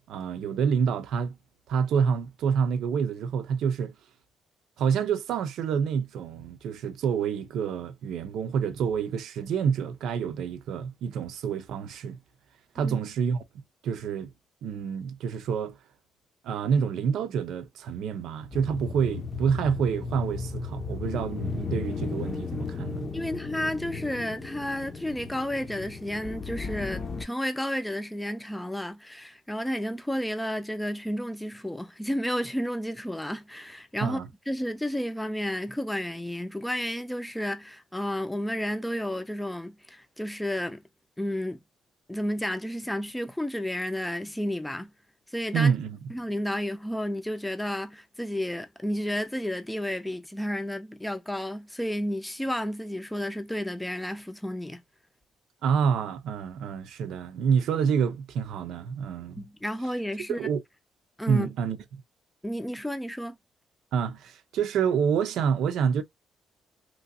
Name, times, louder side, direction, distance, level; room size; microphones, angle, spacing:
voice 1, 0.1-1.3 1.7-3.9 4.8-12.2 12.7-13.4 13.8-14.3 14.6-15.8 16.4-23.1 34.0-34.3 45.5-46.0 55.6-59.4 60.4-60.6 61.3-61.8 63.9-66.0, right 7 dB, 80° right, 0.5 m, -27 dB
sound 1, 18.5-27.2, left 4 dB, 35° left, 0.7 m, -35 dB
voice 2, 23.1-34.2 34.5-40.8 41.2-41.6 42.1-44.9 45.3-45.7 46.1-54.8 59.4-60.4 61.2-61.5 62.4-63.4, equal, 5° left, 0.6 m, -31 dB
3.0 x 2.6 x 2.4 m
cardioid pair, 90°, 0 cm